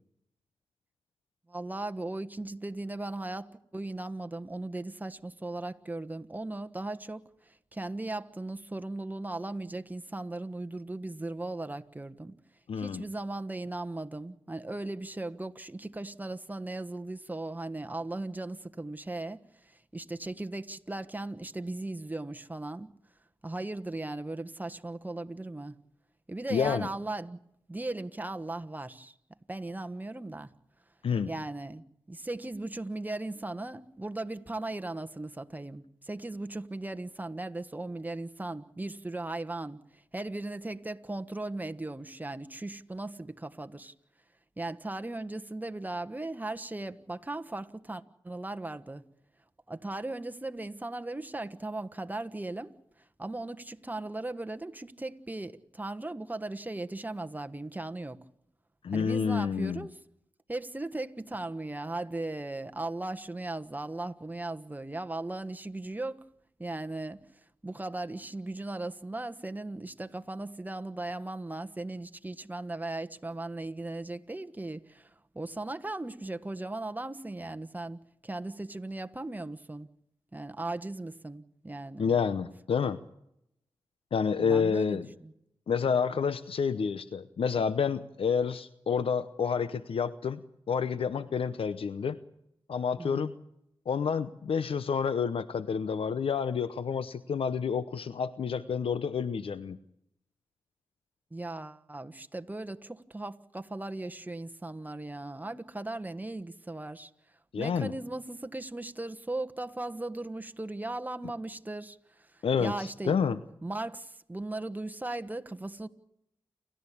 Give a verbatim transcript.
Vallahi abi o ikinci dediğine ben hayat boyu inanmadım. Onu deli saçması olarak gördüm. Onu daha çok kendi yaptığının sorumluluğunu alamayacak insanların uydurduğu bir zırva olarak gördüm. Hiçbir Hmm. zaman da inanmadım. Hani öyle bir şey yok. Yok şu iki kaşın arasına ne yazıldıysa o hani Allah'ın canı sıkılmış he. İşte çekirdek çitlerken işte bizi izliyormuş falan. Hayırdır yani böyle bir saçmalık olabilir mi? E bir de yani Yani Allah diyelim ki Allah var. Ben inanmıyorum da. hmm. Yani sekiz buçuk milyar insanı burada bir panayır anasını satayım. sekiz buçuk milyar insan neredeyse on milyar insan bir sürü hayvan her birini tek tek kontrol mü ediyormuş yani çüş bu nasıl bir kafadır? Yani tarih öncesinde bile abi her şeye bakan farklı tanrılar vardı. Tarih öncesinde bile insanlar demişler ki tamam kader diyelim ama onu küçük tanrılara bölelim çünkü tek bir tanrı bu kadar işe yetişemez abi imkanı yok. Hani biz ne Hmm. yapıyoruz? Hepsini tek bir tanrıya. Hadi Allah şunu yazdı, Allah bunu yazdı. Ya Allah'ın işi gücü yok. Yani bu kadar işin gücün arasında senin işte kafana silahını dayamanla, senin içki içmenle veya içmemenle ilgilenecek değil ki. O sana kalmış bir şey. Kocaman adamsın yani. Sen kendi seçimini yapamıyor musun? Yani aciz misin? Yani Yani değil mi? Yani ben böyle e, düşünüyorum. mesela arkadaş şey diyor işte. Mesela ben eğer orada o hareketi yaptım. O hareketi yapmak benim tercihimdi. Ama Hı hı. atıyorum ondan beş yıl sonra ölmek kaderimde vardı. Yani diyor kafama sıktığım halde diyor o kurşun atmayacak ben de orada ölmeyeceğim. Ya işte böyle çok tuhaf kafalar yaşıyor insanlar ya. Abi kaderle ne ilgisi var? Yani Mekanizması sıkışmıştır, soğukta fazla durmuştur, yağlanmamıştır. Ya evet işte değil mi? Marx bunları duysaydı kafasını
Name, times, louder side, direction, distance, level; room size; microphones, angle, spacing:
voice 1, 1.5-12.3 12.8-22.9 23.4-25.8 26.3-27.4 27.7-29.1 29.5-30.5 31.2-43.9 44.6-49.0 49.7-58.2 58.9-60.0 60.5-66.2 66.6-67.2 67.6-79.9 80.3-82.2 84.4-85.3 93.0-93.3 101.3-107.1 107.6-113.2 113.6-115.9, right 2 dB, 20° right, 1.4 m, -37 dB
voice 2, 12.7-13.0 26.5-26.9 31.0-31.3 58.8-59.9 82.0-83.0 84.1-85.1 85.7-90.4 90.7-92.2 92.7-93.3 93.9-99.8 107.5-107.9 112.4-113.4, left 6 dB, 75° left, 0.8 m, -29 dB
29.5 x 12.5 x 8.5 m
cardioid pair, 50°, 9 cm